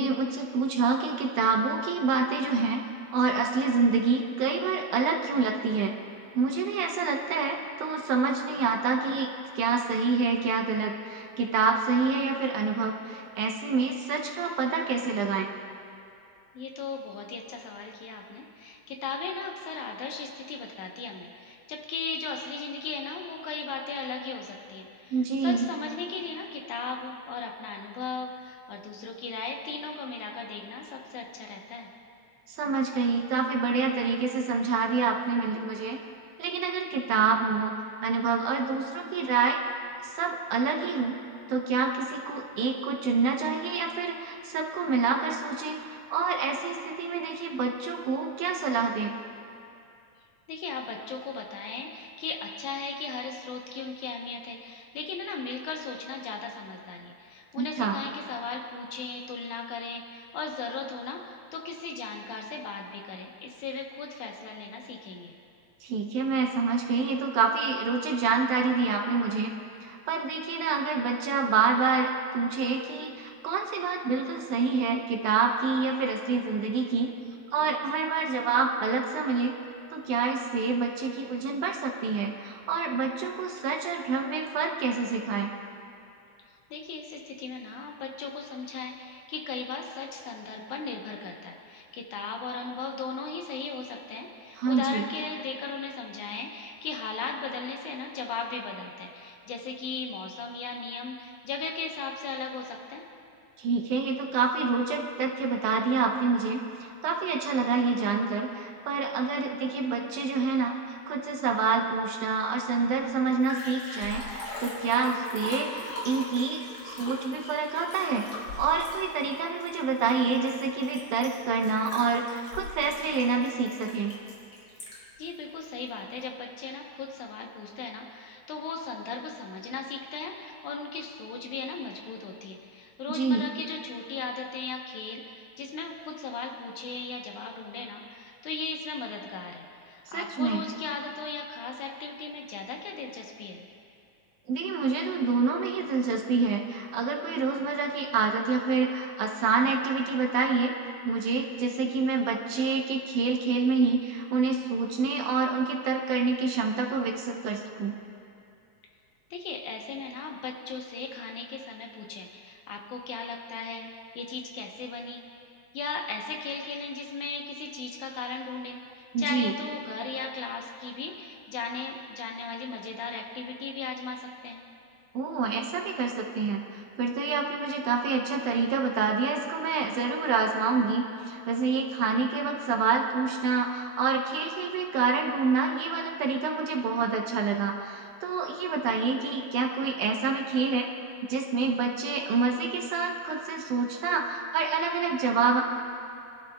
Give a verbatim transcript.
मुझसे पूछा कि किताबों की बातें जो हैं और असली जिंदगी कई बार अलग क्यों लगती है। मुझे भी ऐसा लगता है, तो समझ नहीं आता कि क्या सही है क्या गलत, किताब सही है या फिर अनुभव। ऐसे में सच का पता कैसे लगाएं? ये तो बहुत ही अच्छा सवाल किया आपने। किताबें ना अक्सर आदर्श स्थिति बतलाती है हमें, जबकि जो असली ज़िंदगी है ना, वो कई बातें अलग ही हो सकती है। जी। सच समझने के लिए ना किताब और अपना अनुभव और दूसरों की राय तीनों को मिलाकर देखना सबसे अच्छा रहता है। समझ गई, काफी बढ़िया तरीके से समझा दिया आपने मिल- मुझे। लेकिन अगर किताब हो, अनुभव और दूसरों की राय सब अलग ही हो, तो क्या किसी को एक को चुनना चाहिए या फिर सबको मिलाकर सोचें? और ऐसी स्थिति में देखिए बच्चों को क्या सलाह दें? देखिए, आप बच्चों को बताएँ कि अच्छा है कि हर स्रोत की उनकी अहमियत है, लेकिन है ना मिलकर सोचना ज़्यादा समझदारी है। उन्हें अच्छा। सिखाएँ कि सवाल पूछें, तुलना करें और ज़रूरत हो ना तो किसी जानकार से बात भी करें। इससे वे खुद फैसला लेना सीखेंगे। ठीक है, मैं समझ गई। ये तो काफ़ी रोचक जानकारी दी आपने मुझे। पर देखिए ना, अगर बच्चा बार-बार पूछे कि कौन-सी बात बिल्कुल सही है, किताब की या फिर असली ज़िंदगी की, और हर बार जवाब अलग-सा मिले, तो क्या इससे बच्चे की उलझन बढ़ सकती है? और बच्चों को सच और भ्रम में फ़र्क कैसे सिखाएं? देखिए, इस स्थिति में ना आप बच्चों को समझाएं कि कई बार सच संदर्भ पर निर्भर करता है। किताब और अनुभव दोनों ही सही हो सकते हैं। हाँ जी। उदाहरण के देकर उन्हें समझाएं कि हालात बदलने से ना जवाब भी बदलते हैं, जैसे कि मौसम या नियम जगह के हिसाब से अलग हो सकते हैं। ठीक है, ये तो काफ़ी रोचक तथ्य बता दिया आपने मुझे, काफ़ी अच्छा लगा ये जानकर। पर अगर देखिए बच्चे जो है ना, खुद से सवाल पूछना और संदर्भ समझना सीख जाएँ, तो क्या उससे इनकी सोच में फ़र्क आता है? और कोई तरीका भी मुझे बताइए जिससे कि वे तर्क करना और खुद फैसले लेना भी सीख सकें। जी, बिल्कुल सही बात है। जब बच्चे ना खुद सवाल पूछते हैं ना, तो वो संदर्भ समझना सीखते हैं और उनकी सोच भी है ना मजबूत होती है। रोज़मर्रा जी। की जो छोटी आदतें या खेल, जिसमें वो खुद सवाल पूछे या जवाब ढूँढे ना, तो ये इसमें मददगार है। सच आपको में? रोज़ की आदतों या खास एक्टिविटी में ज़्यादा क्या दिलचस्पी है? देखिए, मुझे तो दोनों में ही दिलचस्पी है। अगर कोई रोज़मर्रा की आदत या फिर आसान एक्टिविटी बताइए मुझे, जिससे कि मैं बच्चे के खेल-खेल में ही उन्हें सोचने और उनके तर्क करने की क्षमता को विकसित कर सकूँ। देखिए, ऐसे में ना आप बच्चों से खाने के समय पूछें, आपको क्या लगता है, ये चीज़ कैसे बनी? या ऐसे खेल खेलें जिसमें किसी चीज़ का कारण ढूँढें। जी। चाहे तो घर या क्लास की भी जाने जानने वाली मज़ेदार एक्टिविटी भी आज़मा सकते हैं। ओह! ऐसा भी कर सकते हैं। फिर तो ये आपने मुझे काफ़ी अच्छा तरीका बता दिया, इसको मैं ज़रूर आज़माऊँगी। वैसे ये खाने के वक़्त सवाल पूछना और खेल-खेल में कारण ढूँढना, ये वाला तरीका मुझे बहुत अच्छा लगा। तो ये बताइए कि क्या कोई ऐसा भी खेल है, जिसमें बच्चे मज़े के साथ खुद से सोचना और अलग-अलग जवाब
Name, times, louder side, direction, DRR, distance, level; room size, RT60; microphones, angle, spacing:
voice 1, 0.0-2.8 3.1-5.9 6.4-9.3 9.6-15.5 25.1-25.7 32.5-36.0 36.4-37.7 38.0-39.6 40.2-41.2 41.5-49.1 57.6-58.0 65.8-69.5 69.8-77.1 77.5-79.5 79.9-85.5 94.6-95.0 103.6-110.8 111.1-118.3 118.6-124.1 133.1-133.4 140.1-140.6 144.5-150.7 151.0-158.0 169.1-169.5 175.1-190.9 191.3-195.6, right 5 dB, 80° right, 1 dB, 2.4 m, -27 dB
voice 2, 16.5-31.9 50.5-65.3 86.5-103.0 124.9-143.6 159.3-165.2 165.7-174.6, left 4 dB, 80° left, 2 dB, 2.5 m, -37 dB
Liquid, 113.0-113.1 113.3-125.2 125.6-125.7, left 1 dB, 50° left, 3.4 m, -40 dB
26.0 x 11.5 x 2.3 m, 2.6 s
omnidirectional pair, 3.5 m